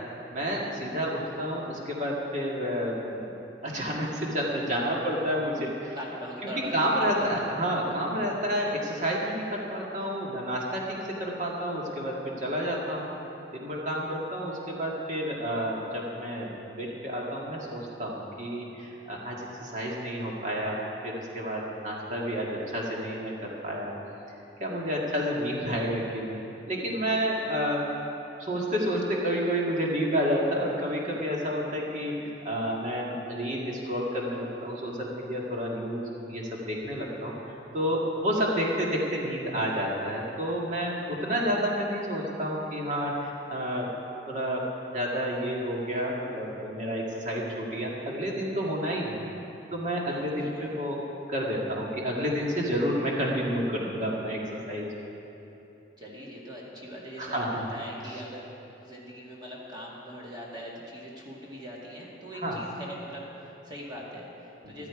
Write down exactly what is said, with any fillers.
मैं सीधा उठता हूँ, उसके बाद फिर अचानक से चल जाना पड़ता है मुझे, जाना पड़ता क्योंकि है। काम रहता है हाँ, काम रहता है, एक्सरसाइज़ भी नहीं कर पाता हूँ, ना नाश्ता ठीक से कर पाता हूँ, उसके बाद फिर चला जाता हूँ। दिन भर काम करता हूँ, उसके बाद फिर अ, जब मैं बेड पे आता हूँ, मैं सोचता हूँ कि अ, आज एक्सरसाइज़ नहीं हो पाया, फिर उसके बाद नाश्ता भी आज अच्छा से नहीं मैं कर पाया। क्या मुझे अच्छा से नींद आएगा कि नहीं? लेकिन मैं अ, सोचते-सोचते कभी-कभी मुझे नींद आ जाता है और कभी-कभी ऐसा होता है कि अ, मैं रील स्क्रॉल करने लगता हूँ, सोशल मीडिया थोड़ा न्यूज़ ये सब देखने लगता हूँ, तो वो सब देखते-देखते नींद आ जाता है। तो मैं उतना ज़्यादा मैं नहीं सोचता हूँ कि हाँ अ, थोड़ा ज़्यादा ये हो गया मतलब मेरा एक्सरसाइज़ छूट गया, अगले दिन तो होना ही है। तो मैं अगले दिन फिर बिल्कुल। वो कर देता हूँ कि अगले दिन से ज़रूर मैं कंटिन्यू करूँगा अपना एक्सरसाइज़। चलिए ये तो अच्छी बात है, जैसे हाँ, आप हाँ। बताएं कि अगर जिंदगी में मतलब काम बढ़ जाता है तो चीजें छूट भी जाती हैं, तो एक हाँ। चीज है मतलब, सही बात है। तो जैसे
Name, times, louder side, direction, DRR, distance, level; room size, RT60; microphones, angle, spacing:
voice 1, 0.3-3.3 3.6-6.0 6.7-13.1 13.5-23.9 24.6-26.4 26.7-27.8 28.4-43.9 44.3-44.6 44.9-49.2 49.7-51.0 51.3-54.4 54.7-54.9 57.2-57.6 62.3-62.6, equal, 40° right, -3 dB, 2.1 m, -30 dB
voice 2, 5.9-7.4 50.1-50.7 56.0-58.4 58.8-64.9, equal, 25° right, -4 dB, 2.2 m, -41 dB
14.5 x 12.5 x 4.9 m, 2.9 s
head